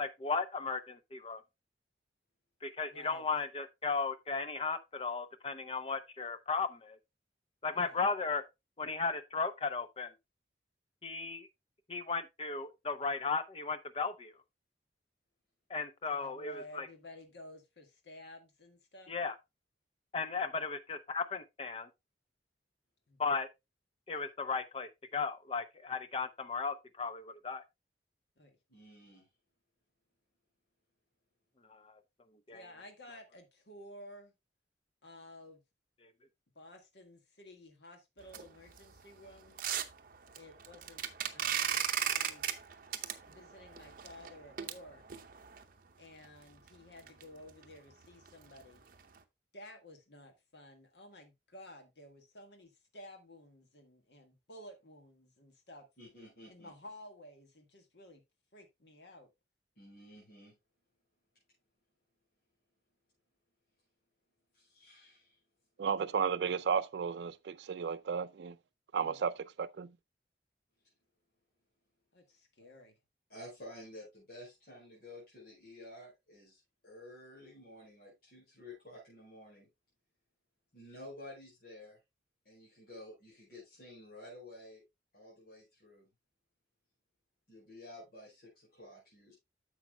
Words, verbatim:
Like what emergency room? Because you don't want to just go to any hospital depending on what your problem is. Like my brother, when he had his throat cut open, he he went to the right hospital. He went to Bellevue. And so it was like everybody goes for stabs and stuff. Yeah, and, and but it was just happenstance. But it was the right place to go. Like had he gone somewhere else, he probably would have died. Right. Mm. Uh, some yeah, I got a tour of David. Boston City Hospital emergency room. It wasn't um, visiting my father at work. And he had to go over there to see somebody. That was not fun. Oh my God, there were so many stab wounds and, and bullet wounds and stuff in the hallways. It just really freaked me out. Mm-hmm. Well, if it's one of the biggest hospitals in this big city like that, you almost have to expect it. That's scary. I find that the best time to go to the E R is early morning, like two, three o'clock in the morning. Nobody's there, and you can go. You can get seen right away, all the way through. You'll be out by six o'clock. You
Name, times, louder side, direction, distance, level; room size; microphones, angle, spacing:
voice 1, 0.0-1.4 2.6-7.0 7.6-8.4 8.8-10.1 11.0-11.5 11.9-14.3 15.7-16.9 19.1-19.3 20.1-21.9 23.2-23.5 24.1-27.6 31.7-31.9 32.5-32.6, left 4 dB, 30° left, 0.7 m, -35 dB
voice 2, 2.9-3.3 7.8-8.0 16.1-19.1 20.5-20.7 23.1-23.2 28.4-28.6 32.5-34.3 35.0-35.6 36.5-39.6 40.3-41.0 41.3-42.6 43.2-45.0 46.0-48.8 49.5-55.9 56.5-58.2 58.5-59.3 69.0-69.3 72.1-72.9, left 1 dB, 75° left, 1.6 m, -53 dB
voice 3, 28.7-29.3 56.0-56.7 59.8-60.5 64.5-65.4 73.3-79.7 80.7-82.0 82.4-84.8 85.1-86.1 87.5-89.3, left 1 dB, 55° left, 4.9 m, -52 dB
sound 1, 38.2-45.6 46.2-46.3 46.7-46.8 47.1-47.2 47.5-47.6 48.0-48.3 48.6-48.7 49.2-49.3, right 9 dB, 55° right, 0.7 m, -37 dB
voice 4, 65.8-68.6 68.9-69.9, right 6 dB, 70° right, 0.4 m, -33 dB
10.5 x 7.2 x 2.2 m
head